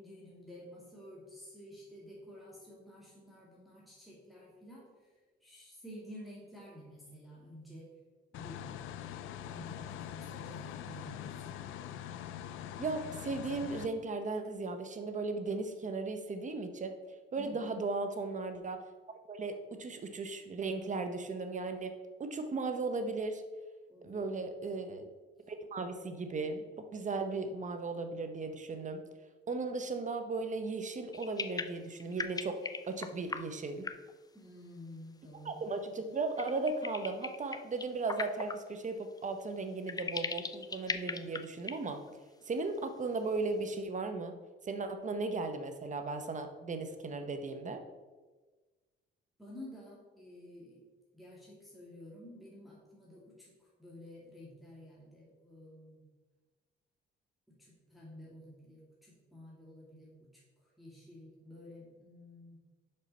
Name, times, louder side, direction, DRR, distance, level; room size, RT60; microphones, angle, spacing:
voice 1, 0.0-5.1 5.4-7.9 8.3-8.7 9.4-11.5 17.4-17.8 23.9-24.5 34.3-35.6 49.4-50.8 51.1-56.0 57.5-62.6, left 1 dB, ahead, -6 dB, 2.3 m, -51 dB
sound 1, 8.3-13.9, left 10 dB, 85° left, 0.5 m, -43 dB
voice 2, 12.8-16.9 17.3-18.8 19.3-21.9 22.2-23.4 24.0-25.0 25.5-26.6 26.9-29.0 29.5-33.9 35.4-42.0 42.5-44.3 44.6-47.8, right 3 dB, 40° right, 7 dB, 0.9 m, -36 dB
sound 2, 31.1-33.4 33.8-34.1 36.4-38.6 39.2-39.3 39.9-41.8 42.1-42.2 42.4-42.5, left 4 dB, 20° left, 0.4 m, -38 dB
5.7 x 5.4 x 5.4 m, 1.3 s
cardioid pair, 90°, 20 cm